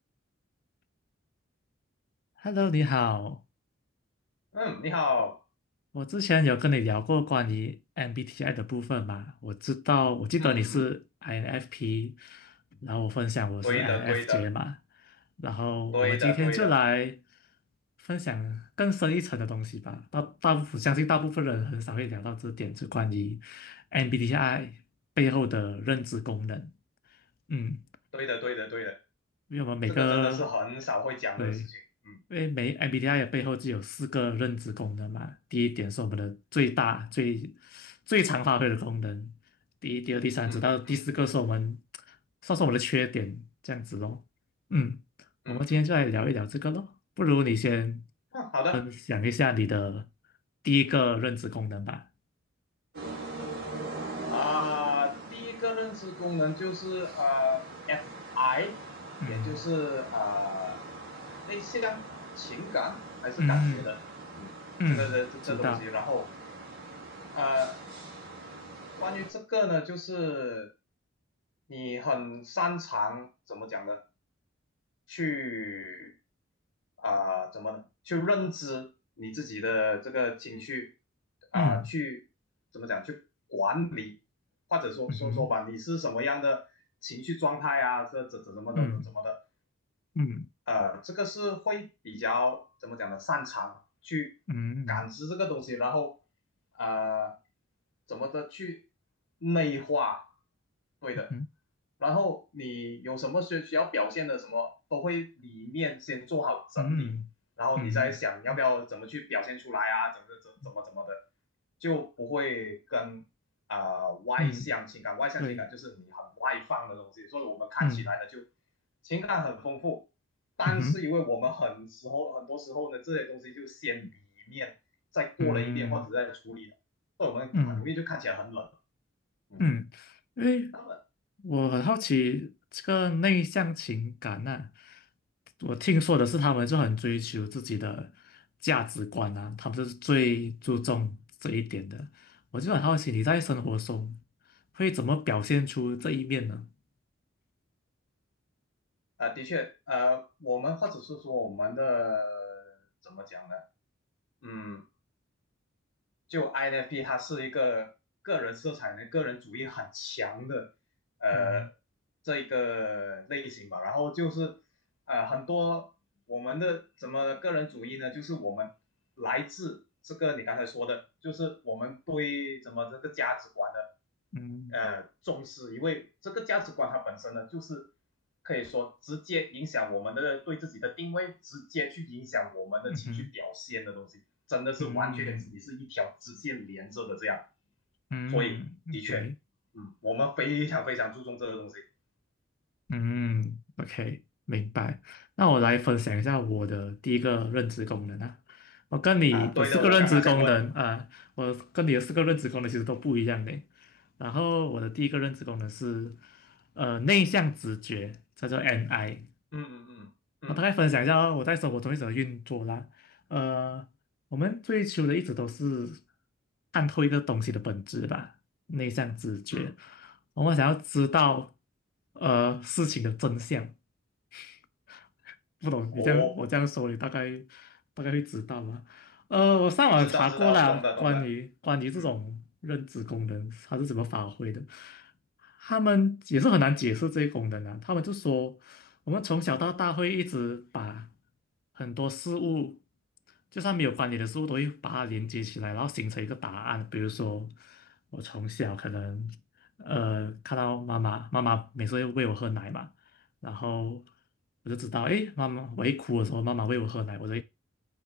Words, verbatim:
Hello，你好。嗯，你好。我之前有跟你聊过关于 M B T I 的部分嘛？我知道，我记得你嗯，是 I N F P，然后我分享我是 对的，对 I N F J 的，嘛，然后我们对的，今天就对的。来分享更深一层的东西吧。大大部分相信大部分人很少会聊到这点，就关于 M B T I 背后的认知功能。嗯，对的，对的，对的。因为我们每这个真的是个很少会讲的对，事情。嗯因为每 M B T I 的背后就有四个认知功能嘛。第一点是我们的最大、最最常发挥的功能，第一、第二、第三，直到第嗯嗯四个是我们算是我们的缺点，这样子咯。嗯，我们今天嗯嗯。就来聊一聊这个咯。不如你先嗯，好的。分享一下你的第一个认知功能吧。啊、第一个认知功能就是呃，F I，也就嗯是呃内向、情感还是感觉嗯的。嗯，这个嗯，这这东西，知道。然后呃，关于这个呢，就是你很擅长怎么讲呢？去啊、呃怎么去认知你自己的这个情绪啊、呃嗯去怎么讲去管理，或者说说说嗯吧，你是什么样的情绪状态啊，这这这怎么的怎嗯么的，嗯呃，这个是会比较怎么讲呢，擅长去感嗯知这个东西，然后呃怎么的去内化，对的。嗯然后你有什么需需要表现的什么，都会里面先做好整理，嗯然后你再嗯想要不要怎么去表现出来啊，怎么怎怎么怎么的，就不会跟啊、呃外嗯，向情感，外向情对，感就是你很外放的东西，所以我们看起嗯来呢就情感很丰富，但是嗯因为我们很时候很多时候呢这些东西就先里面再过了一遍或者嗯再处理了，所以我们很容嗯易就看起来很冷。嗯，嗯，因为那么我很好奇这个内向情感啊，我听说的是他们就很追求自己的价值观啊，他们就是最注重这一点的。我就很好奇你在生活中会怎么表现出这一面呢？啊、呃的确，呃，我们或者是说我们的怎么讲呢？嗯，就 I N F P 它是一个个人色彩呢，个人主义很强的呃嗯这一个类型吧。然后就是呃很多我们的怎么个人主义呢？就是我们来自这个你刚才说的，就是我们对怎么这个价值观的嗯呃重视，因为这个价值观它本身呢，就是可以说直接影响我们的对自己的定位，直接去影响我们的情绪嗯表现的东西，真的是完全跟自嗯己是一条直线连着的这样。所以嗯的确，，OK，嗯，我们非常非常注重这个东西。嗯，OK，明白。那我来分享一下我的第一个认知功能啊。我跟你啊，的对的，我刚刚四个认知功想问。能啊，我跟你的四个认知功能其实都不一样的。然后我的第一个认知功能是呃内向直觉，叫做 N I。嗯嗯嗯嗯我大概分享一下我在生活中一直的运作啦。呃，我们追求的一直都是看透一个东西的本质吧，内向直觉。嗯我们想要知道呃事情的真相。不懂你这样我哦，这样说，你大概大概会知道吗？呃，我上网知道查过知道，懂啦，关的懂的。于关于这嗯种认知功能它是怎么发挥的，他们也是很难解释这些功能啊。他们就说，我们从小到大会一直把很多事物，就算没有关联的事物，都会把它连接起来，然后形成一个答案。比如说，我从小可能呃看到妈妈，妈妈每次会喂我喝奶嘛。然后我就知道，诶，妈妈我一哭的时候，妈妈喂我喝奶，我就会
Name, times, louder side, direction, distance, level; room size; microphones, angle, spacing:
voice 1, 2.4-3.4 5.9-12.5 12.8-14.7 15.4-17.1 18.1-24.8 25.2-26.7 27.5-27.8 29.5-30.5 31.4-31.7 32.3-39.3 39.8-41.8 42.4-44.2 44.7-45.0 45.5-48.0 48.7-50.1 50.6-52.0 59.2-59.6 63.4-63.9 64.8-65.2 65.5-65.8 81.5-81.8 85.2-85.5 88.7-89.1 90.2-90.5 94.5-95.0 101.3-101.5 106.8-107.3 107.8-108.1 110.6-110.7 114.4-114.6 115.4-115.6 117.8-118.1 120.7-121.0 125.4-126.1 127.5-127.9 129.6-130.8 131.4-135.0 135.6-138.1 138.6-142.1 142.5-144.2 144.8-146.7 161.3-161.7 174.3-174.7 182.9-183.3 184.8-185.4 188.1-189.3 192.9-194.2 194.5-203.6 204.2-206.2 206.8-209.3 210.5-212.9 213.3-213.9 214.3-216.0 216.7-218.3 218.7-221.5 222.2-223.7 224.3-224.6 224.9-225.3 225.6-227.7 228.0-235.0 235.6-241.1 241.8-242.8 243.6-247.8 248.1-249.4 249.8-252.9 253.4-254.0 254.7-257.4, left 5 dB, 50° left, 0.4 m, -29 dB
voice 2, 4.5-5.4 10.4-10.8 13.6-14.5 15.9-16.7 28.1-29.0 29.9-31.8 32.1-32.2 40.5-40.6 45.5-45.8 48.3-48.8 54.3-58.1 58.4-58.8 59.3-60.8 61.4-62.1 62.4-64.0 64.3-64.5 64.9-66.3 67.3-67.8 69.0-70.7 71.7-74.0 75.1-76.1 77.0-78.9 79.2-80.9 81.5-82.2 82.7-83.2 83.5-84.2 84.7-86.6 87.0-89.4 90.7-94.3 94.9-96.1 96.7-97.4 98.1-98.8 99.4-100.2 101.0-101.3 102.0-107.1 107.6-110.4 110.6-111.2 111.8-113.2 113.7-118.5 119.0-120.0 120.6-124.1 124.5-124.7 125.1-126.7 127.2-128.7 129.5-129.6 130.7-130.9 149.2-152.7 153.0-153.6 154.4-154.8 156.3-157.9 158.2-160.7 161.2-161.7 162.2-164.5 165.1-165.9 166.3-168.7 169.2-169.8 170.0-173.9 174.7-177.9 178.4-184.1 184.5-187.5 188.3-188.6 188.9-189.3 189.7-191.8 199.3-200.6 209.5-210.1 210.4-210.6 219.5-219.7 225.9-226.3 230.0-231.2, left 4 dB, 80° left, 0.8 m, -31 dB
sound 1, 52.9-69.3, right 2 dB, 55° right, 2.3 m, -42 dB
8.3 x 3.5 x 3.8 m
head